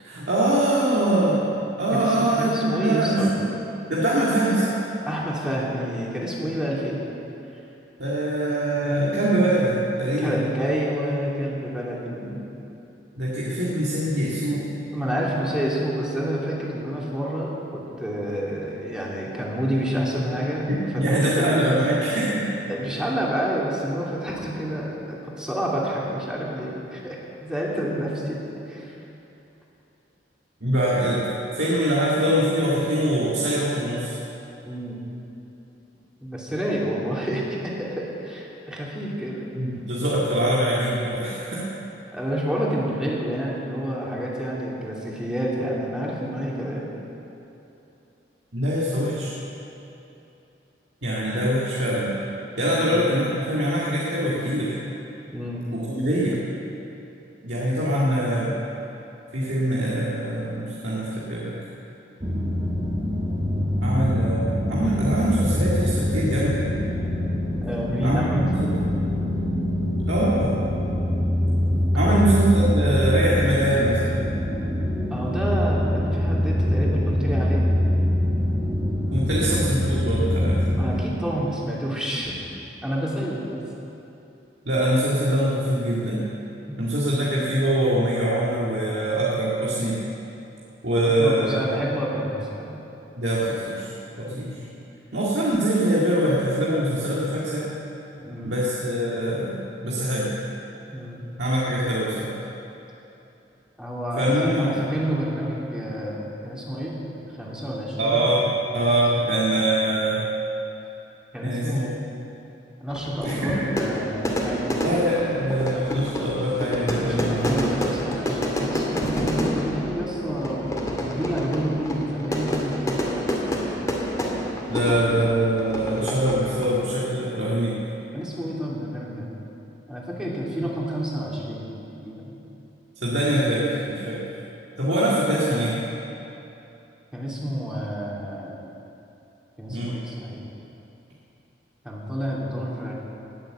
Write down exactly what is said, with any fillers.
آه، كان اسمه كان آه، اسمه إيه يا اسطى؟ الناس ده بتاع أحمد فهمي. أحمد فهمي، كان اسمه إيه بقى الفيلم؟ آه كلب بلدي ك... تقريبا. أيوه كلب بلدي. ده ك- فيلم سيء سوء. ما أنا عارف إنه سيء سوء، بس أنا فاكر إن أنا في مرة كنت آه، يعني كان مودي مش أحسن حاجة يعني ده اللي ففتحت. علق معاك؟ مش علق معايا، بس اللي هو فتحته كده كنت صراحة بضحك مش عارف ليه. زعلت من نفسي. بقى فيلم اللي عارفه ده المفروض يبقى تقييمه سيء واحد ونص. مم. بس رايق والله. خفيف كده. ده ذوقك في العربي عجيب بقى. انا مش بقولك انه حلو، يعني اللي هو حاجات يعني كلاسيكيات، يعني انا عارف انه اي كلام. لا يا اسطى وحش، يعني ده وحش فعلا. يعني انا بقول لك ان احمد فهمي عمل حاجات حلوه كتير مم. وكوميديه. يعني طبعا آه، في فيلم آه، استنى افتكر لك. عمل آه، عمل عمل مسلسلات يا اسطى كتير جامده. آه، مين عمل احمد؟ اه عمل مسلسل آه، رجعت المدام مثلا. اه ده في حد انت تقريبا قلت لي عليه. وانت لسه ما سمعتوش برضه خلي بالك. آه، اكيد طبعا ما سمعتوش. انا بسأل بس. لا المسلسل ده لطيف جدا. المسلسل ده كان فيه هو ومي عمر واكرم حسني. اكرم وده حسني، انا بحب اكرم حسني أوي. خطير خطير. مؤخرا زي زي بيروت افلام ومسلسلاته فاكسه. مم. بس آه، بس حلو. مم. عمل حاجات حلوه بصراحه. هو انا فا انا فالمهم فاكر له برنامج، آه، كان اسمه ايه؟ الخامسة والعشرين. اه اه كان آه كان كان اسمه اسمه نشرة اخبار آه، حاجة. لا لا لا مش نشرة اخبار حاجه ده كان اسمه خمسة وعشرين، كان اسمه في يا اسطى كان بيجي عندنا كل زمان. ده ده شهر الثورة بشكل رهيب. كان اسمه ايه طب البرنامج ده؟ انا فاكر كان في رقم خمسة وعشرين تقريبا. صدقني ما فاكر مش فاكر. طب هو نفسه كان اسمه ايه؟ كان اسمه آه، كان اسمه مم. ايه صحيح؟ كان طالع بدور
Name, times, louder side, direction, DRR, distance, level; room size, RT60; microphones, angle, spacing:
voice 1, 0.0-1.5 1.8-3.5 3.9-4.8 8.0-10.4 13.2-14.7 20.7-22.5 30.6-31.2 31.5-34.2 39.5-41.7 48.5-49.3 51.0-52.1 52.6-54.8 55.7-56.4 57.4-58.5 59.3-61.6 63.8-66.6 68.0-69.1 70.1-70.5 71.9-74.2 79.1-80.6 84.6-86.2 86.8-90.0 90.8-91.7 93.2-93.9 94.2-94.7 95.1-97.7 98.4-100.3 101.4-102.3 104.2-104.7 108.0-110.3 111.4-111.9 113.2-113.5 114.8-117.6 124.7-127.8 133.0-134.2 134.8-135.8 139.7-140.0, right 1 dB, 75° right, -7 dB, 2.1 m, -23 dB
voice 2, 1.9-3.3 5.1-7.0 10.2-12.4 14.9-20.7 21.0-21.6 22.7-28.4 28.7-29.0 34.6-35.0 36.2-39.5 42.1-46.9 51.4-51.6 52.7-52.9 55.3-55.6 67.6-68.5 72.0-72.3 75.1-77.6 80.8-82.4 82.8-83.6 86.7-86.8 91.2-92.8 94.2-94.5 98.2-98.5 100.9-101.2 103.8-108.5 109.2-109.3 111.3-111.9 112.8-114.9 117.0-120.7 121.0-123.8 128.1-129.3 129.9-131.7 132.0-132.4 137.1-138.6 139.6-140.4 141.8-142.9, equal, 5° right, -5 dB, 2.8 m, -29 dB
sound 1, 62.2-81.0, left 1 dB, 25° right, 1.6 m, -24 dB
Fire / Fireworks, 112.9-126.9, equal, 20° left, 2.1 m, -28 dB
19.5 x 7.7 x 7.9 m, 2.9 s
head